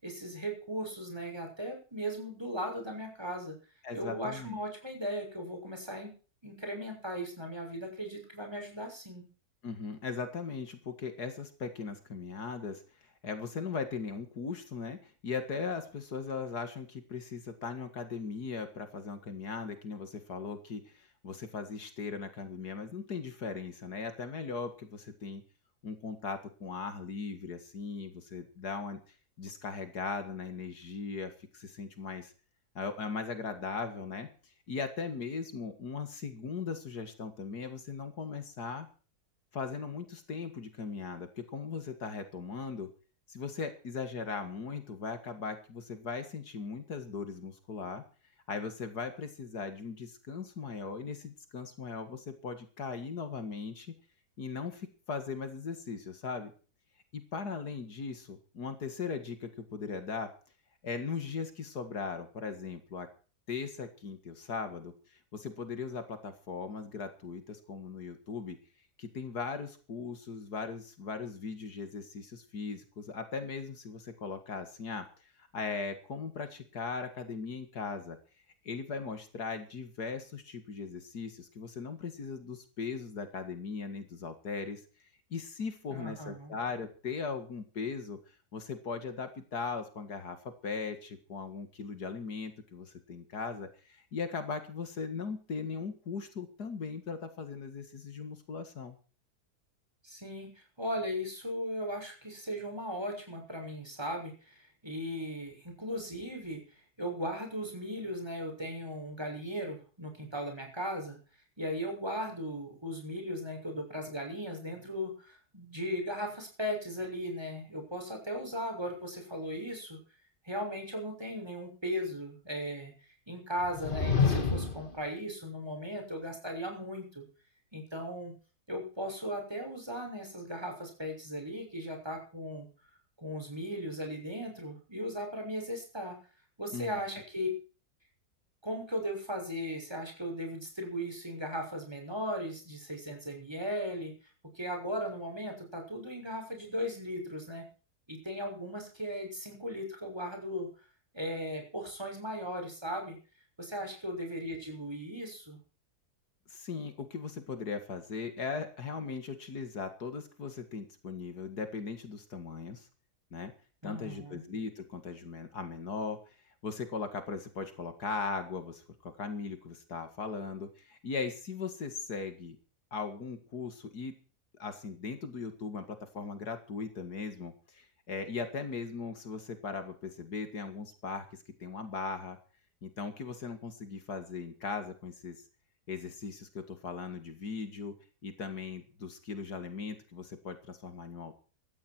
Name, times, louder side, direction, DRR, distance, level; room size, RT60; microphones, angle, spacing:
voice 1, 0.0-3.6 3.9-6.1 6.4-9.2 85.9-86.6 100.0-106.6 107.0-111.2 111.6-120.0 120.4-122.9 123.3-127.2 127.7-128.3 128.7-132.7 133.2-136.2 136.6-137.5 138.6-144.1 144.5-147.6 148.1-150.7 151.1-153.2 153.6-155.6 163.8-164.4, equal, 15° right, 3 dB, 6.5 m, -37 dB
voice 2, 3.8-4.6 9.6-25.4 25.8-29.0 29.4-32.3 32.8-34.3 34.7-38.9 39.5-42.9 43.3-48.0 48.5-53.9 54.4-56.5 57.1-60.3 60.8-63.1 63.5-68.6 69.0-78.2 78.6-84.8 85.3-99.0 136.7-136.9 156.5-162.9 163.3-163.5 163.8-166.4 166.6-172.6 172.9-174.1 174.6-175.9 176.1-181.3 181.6-182.4 182.8-185.4 185.9-187.9 188.2-191.3, left 5 dB, 70° left, 9 dB, 2.4 m, -39 dB
sound 1, 123.6-124.9, left 5 dB, 30° left, 1.9 m, -28 dB
17.5 x 14.0 x 4.5 m, 0.37 s
omnidirectional pair, 1.7 m